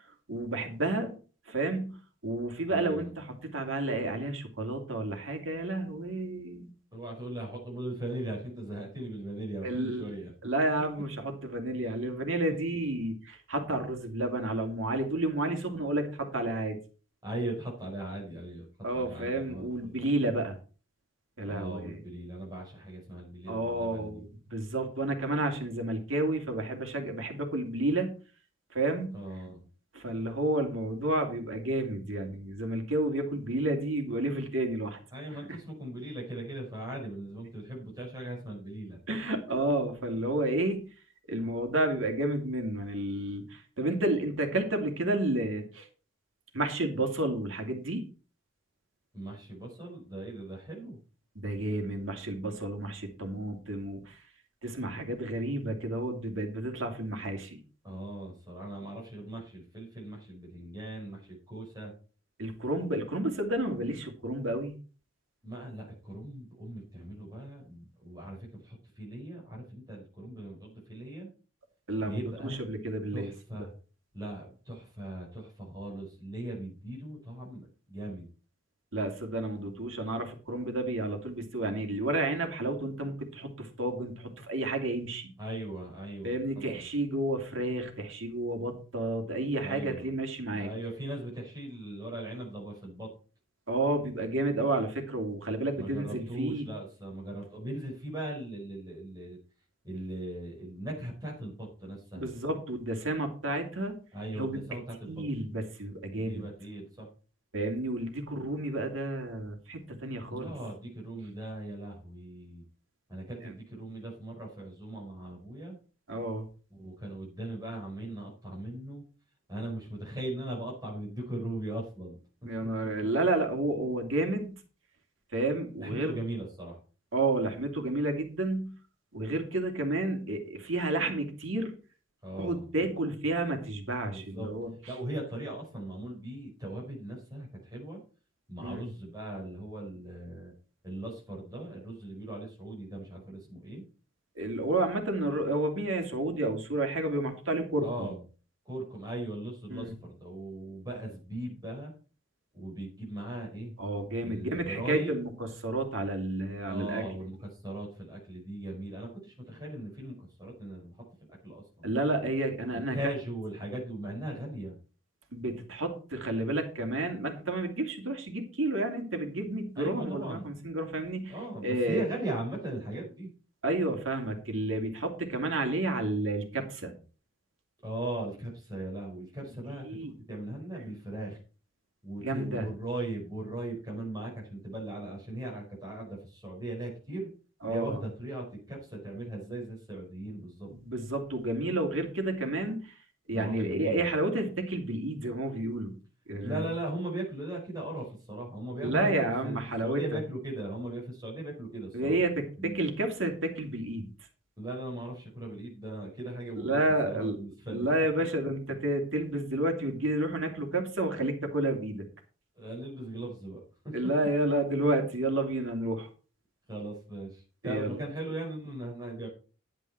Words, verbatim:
وبحبها، فاهم؟ وفي بقى لو انت حطيت بقى عليها شوكولاته ولا حاجه، يا لهوي. اوعى تقول لي هحط بيض الفانيليا عشان انت زهقتني بالفانيليا كل ال... شويه. لا يا عم، مش هحط فانيليا عليه. الفانيليا دي حط على الرز بلبن، على ام علي. تقول لي ام علي سخنه، اقول لك تحط عليها عادي. ايوه تحط عليها عادي، ايوه تحط اه عليها عادي فاهم. خلاص. والبليله بقى، يا اه لهوي. والبليل، انا بعشق حاجه اسمها البليله مع اللبن اه دي. بالظبط. وانا كمان عشان زملكاوي فبحب أشجع، بحب اكل البليله، فاهم؟ اه فاللي هو الموضوع بيبقى جامد يعني. زملكاوي بياكل بليله دي بيبقى ليفل تاني لوحده. ايوه، ما انتوا اسمكم بليله كده كده، فعادي بالنسبه لكم، انتوا بتحبوا تعشوا حاجه اسمها البليله. اه فاللي هو ايه، الموضوع بيبقى جامد منه يعني ال... طب انت ال... انت اكلت قبل كده ال- محشي البصل والحاجات دي؟ محشي بصل ده ايه ده؟ ده حلو. ده جامد، محشي البصل ومحشي الطماطم. وتسمع حاجات غريبة كده، هو بقت بتطلع في المحاشي. اه الصراحه انا ما اعرفش غير محشي الفلفل، محشي البتنجان، محشي الكوسه. الكرنب، الكرنب صدق انا ما بليش في الكرنب قوي. ما لا، الكرنب امي بتعمله بقى. وعلى فكره بتحط فيه ليا، عارف انت الكرنب لما بتحط فيه ليا لا ما دقتوش بيبقى قبل كده بالله. تحفه. لا تحفه تحفه خالص، ليا بيديله طعم جامد. لا صدق انا ما دوتوش. انا اعرف الكرنب ده بي على طول بيستوي يعني. الورق عنب حلاوته انت ممكن تحطه في طاجن، تحطه في اي حاجه يمشي. ايوه ايوه فاهمني؟ حصل. تحشيه جوه فراخ، تحشيه جوه بطه، اي حاجه ايوه تلاقيه ماشي معاك. ايوه، في ناس بتحشي الورق العنب ده في البط. اه بيبقى جامد قوي على فكره، وخلي بالك ما بتنزل جربتوش؟ فيه. لا الصراحة ما جربت. بينزل فيه بقى ال ال ال ال ال النكهه بتاعت البط نفسها. بالظبط، والدسامه بتاعتها. ايوه هو بيبقى الدسامه بتاعت البط. تقيل بس بيبقى بيبقى جامد. تقيل صح. فاهمني؟ والديك الرومي بقى ده في حته تانية اه خالص. الديك الرومي ده يا لهوي. انا اكلت الديك الرومي ده في مره في عزومه مع ابويا، اه وكانوا قدامي بقى عمالين نقطع منه. انا مش متخيل ان انا بقطع من الديك الرومي اصلا. يا نهار، لا لا لا، هو هو جامد. فاهم؟ لحمته وغير، جميله الصراحه. اه لحمته جميله جدا. وغير كده كمان إيه، فيها لحم كتير. اه تقعد تاكل فيها ما تشبعش اللي بالظبط. هو. لا وهي الطريقه اصلا معمول بيه، التوابل نفسها كانت حلوه. مع مم. رز بقى اللي هو ال- الاصفر ده، الرز اللي بيقولوا عليه سعودي ده، مش عارف اسمه ايه. اللي هو عامة الر- هو بيئة سعودي أو سوري أي حاجة بيبقى محطوط عليه كركم. اه كركم، ايوه اللص مم. الاصفر ده، وبقى زبيب بقى. وبيجيب معاه ايه؟ اه جامد جامد. حكاية الجرايد. المكسرات على ال... على اه الأكل. والمكسرات في الاكل دي جميله، انا ما كنتش متخيل ان في المكسرات ان بتتحط في الاكل اصلا. لا لا، هي أنا أنا أكلت. الكاجو والحاجات دي، ومع انها غاليه. بتتحط، خلي بالك كمان، ما أنت ما بتجيبش تروحش تجيب كيلو يعني. أنت بتجيب مية ايوه جرام ولا طبعا. مية وخمسين جرام، فاهمني؟ اه بس هي آه. غاليه عامه الحاجات دي. أيوه فاهمك. اللي بيتحط كمان عليه على الكبسة. اه الكبسه يا لهوي، الكبسه بقى كانت دي اختي تعملها لنا بالفراخ. وت- جامدة. والرايب والرايب كمان معاك عشان تبلع على، عشان هي كانت قاعده في السعوديه لها كتير. فهي واخده اه طريقه الكبسه تعملها ازاي زي السعوديين بالظبط. بالظبط، وجميلة. وغير كده كمان يعني اه هي هي جميله. حلاوتها تتاكل بالإيد زي ما هو بيقولوا لا لا يعني. لا، هم بياكلوا ده كده قرف الصراحه. هم بياكلوا، لا هم يا في عم، في السعوديه حلاوتها. بياكلوا كده، هم بي- في السعوديه بياكلوا كده هي الصراحه. تتاكل كبسة تتاكل بالإيد. لا لا، انا ما اعرفش اكلها بالايد، ده كده حاجه مقرفه لا الصراحه بالنسبه لي. لا يا باشا، ده انت ت- تلبس دلوقتي وتجيلي نروح ناكله كبسة واخليك تاكلها بإيدك. نلبس جلافز بقى. لا يلا دلوقتي، يلا بينا نروح. خلاص ماشي، كان يلا. المكان حلو يعني إنه هناك.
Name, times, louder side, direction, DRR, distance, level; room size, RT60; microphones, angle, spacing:
voice 1, 0.3-1.1 1.5-2.0 2.2-3.3 3.5-6.7 9.6-10.0 10.4-16.8 18.8-20.6 21.4-22.0 23.5-28.1 28.7-29.2 29.9-35.0 39.1-40.8 41.3-45.9 46.5-48.1 51.4-54.1 54.6-57.6 62.4-64.7 71.9-73.3 78.9-85.3 86.2-90.7 93.7-96.7 102.2-104.0 104.3-104.6 105.1-106.4 107.5-110.5 116.1-116.4 122.4-124.5 125.3-126.1 127.1-128.7 129.1-131.7 132.4-134.7 138.6-138.9 144.4-148.1 149.7-149.9 153.8-157.0 161.8-163.0 165.3-171.3 171.6-172.0 173.6-176.9 179.9-180.1 182.2-182.7 187.6-188.0 190.7-192.9 193.3-195.9 196.3-196.6 198.8-200.0 201.9-204.1 206.6-207.4 207.7-212.1 213.9-216.1 217.6-218.0, right 2 dB, 75° right, 4 dB, 2.7 m, -31 dB
voice 2, 2.7-3.1 6.9-10.3 17.2-18.7 18.9-20.0 21.5-24.2 29.1-29.6 35.1-39.0 49.1-51.0 57.8-61.9 65.4-71.3 72.0-72.6 73.1-73.7 74.1-78.3 85.4-86.4 86.7-86.8 89.6-90.1 90.5-93.1 95.7-99.4 99.8-102.3 104.1-105.2 106.1-107.1 110.3-112.6 113.1-115.8 116.7-119.0 119.5-122.2 125.8-126.8 132.2-132.6 134.1-134.5 134.9-138.0 138.5-140.5 140.8-143.8 147.8-148.2 148.6-151.9 152.5-153.8 154.2-155.1 156.7-161.0 161.4-161.9 162.7-164.7 169.8-170.4 171.3-173.3 177.8-181.4 182.0-187.3 187.7-190.7 193.3-194.1 196.4-199.6 199.8-202.1 202.6-202.8 204.6-206.8 207.0-207.9 212.6-213.6 213.8-214.0 216.7-219.3, right 1 dB, 20° right, -4 dB, 5.8 m, -39 dB
10.5 x 9.1 x 4.6 m, 0.36 s
head